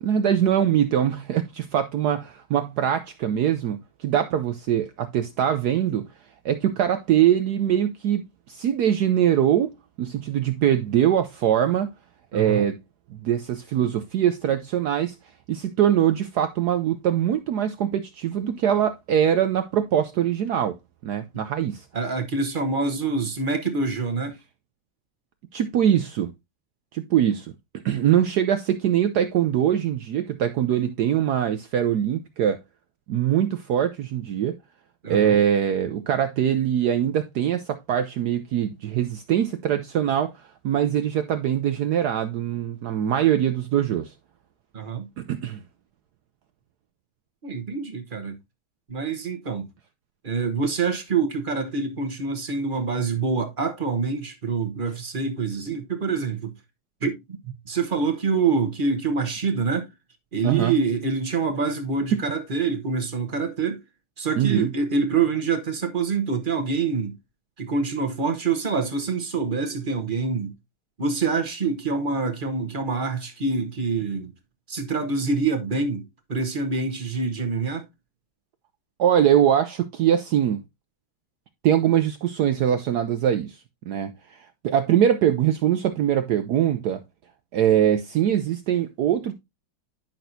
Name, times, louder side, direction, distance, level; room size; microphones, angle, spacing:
voice 1, 0.0-6.1 6.4-11.9 12.3-12.8 13.1-15.2 15.5-20.8 21.0-21.8 25.5-26.3 26.9-27.5 27.8-32.6 33.1-34.6 35.1-44.1 45.2-45.6 60.4-60.7 64.4-64.7 79.0-80.6 81.6-83.6 83.9-84.4 84.6-87.0 87.5-89.3, right 10 dB, 75° right, 0.9 m, -22 dB
voice 2, 12.3-12.7 21.9-24.3 35.0-35.4 44.7-45.1 47.4-48.4 48.9-49.7 50.2-56.5 57.0-57.2 57.6-59.9 60.3-63.8 64.2-67.2 67.6-70.5 71.0-74.3 74.7-77.8, right 4 dB, 35° right, 0.9 m, -26 dB
10.5 x 5.9 x 2.6 m
omnidirectional pair, 2.3 m